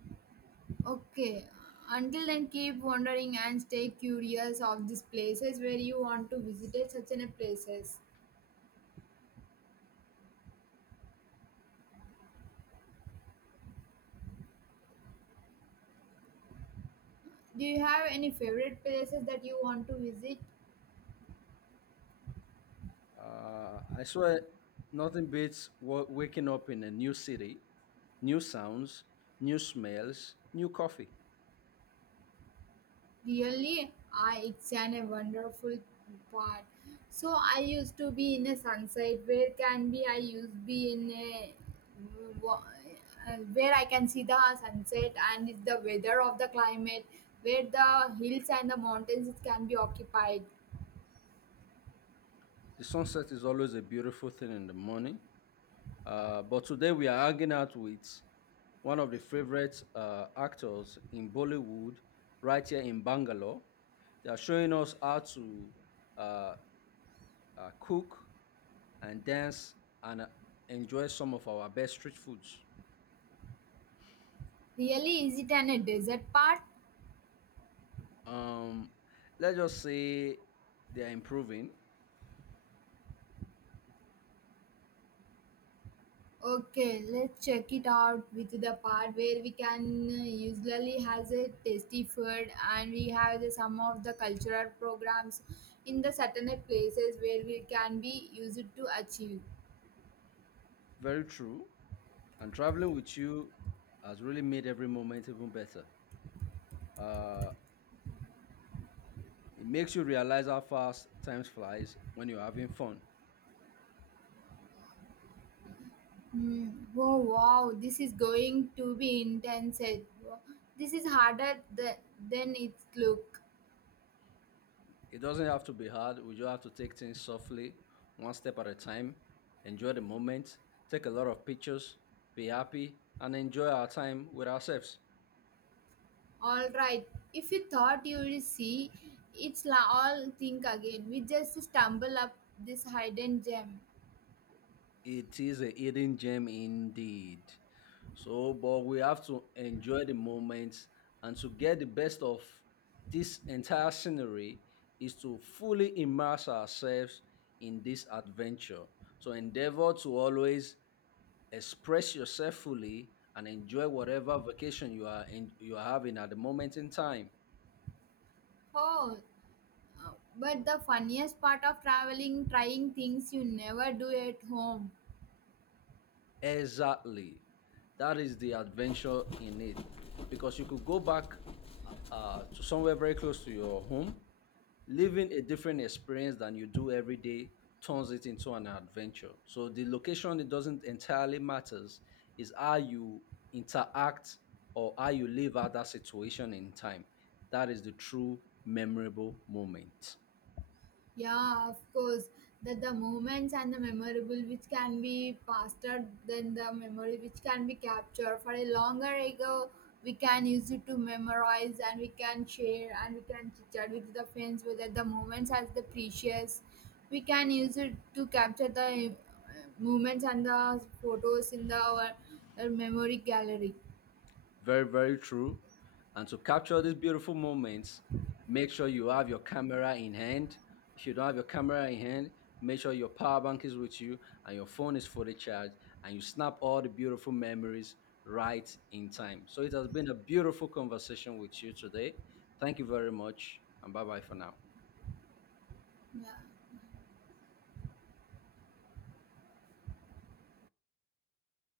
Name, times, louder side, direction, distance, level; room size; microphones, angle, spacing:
voice 1, 0.8-1.5 1.9-7.8 17.5-20.4 33.2-35.8 36.1-37.0 37.2-41.5 42.0-47.0 47.4-50.4 74.8-76.6 86.4-95.3 95.9-99.4 108.7-108.8 112.5-112.6 116.3-120.4 120.8-123.2 136.4-137.0 137.3-138.9 139.4-142.3 142.6-143.8 168.7-169.2 170.0-174.9 186.7-186.8 201.2-202.2 202.6-209.7 210.0-216.5 217.1-219.2 219.5-222.2 222.6-223.7 228.1-228.3 246.1-246.4, right 8 dB, 35° right, 0.4 m, -33 dB
voice 2, 23.2-24.5 24.9-27.6 28.2-29.0 29.4-31.1 52.8-55.2 56.1-58.2 58.8-62.0 62.4-63.6 64.2-65.7 66.2-66.6 67.6-68.2 69.0-69.7 70.0-70.3 70.7-72.6 78.3-78.9 79.4-80.4 80.9-81.7 101.0-101.7 102.4-103.5 104.0-105.9 107.0-107.5 109.6-113.0 125.1-127.7 128.2-129.1 129.6-130.6 130.9-131.9 132.4-133.0 133.2-135.0 145.0-147.6 148.2-150.9 151.2-152.6 153.1-154.6 155.0-157.2 157.6-158.9 159.2-160.7 161.5-163.1 163.3-167.3 176.4-177.4 178.0-179.8 180.3-181.4 182.1-184.2 184.9-187.5 187.8-192.0 192.4-193.2 193.5-194.4 194.8-197.0 197.5-198.4 198.7-200.1 224.6-225.6 226.2-228.0 228.5-230.6 231.0-232.3 232.6-235.8 236.0-237.9 238.3-242.1 242.6-244.6, left 16 dB, 55° left, 0.4 m, -36 dB
Livestock farm animals working animals, 178.8-184.2, left 4 dB, 20° left, 1.0 m, -47 dB
10.0 x 8.4 x 5.4 m
hypercardioid pair, 55°, 29 cm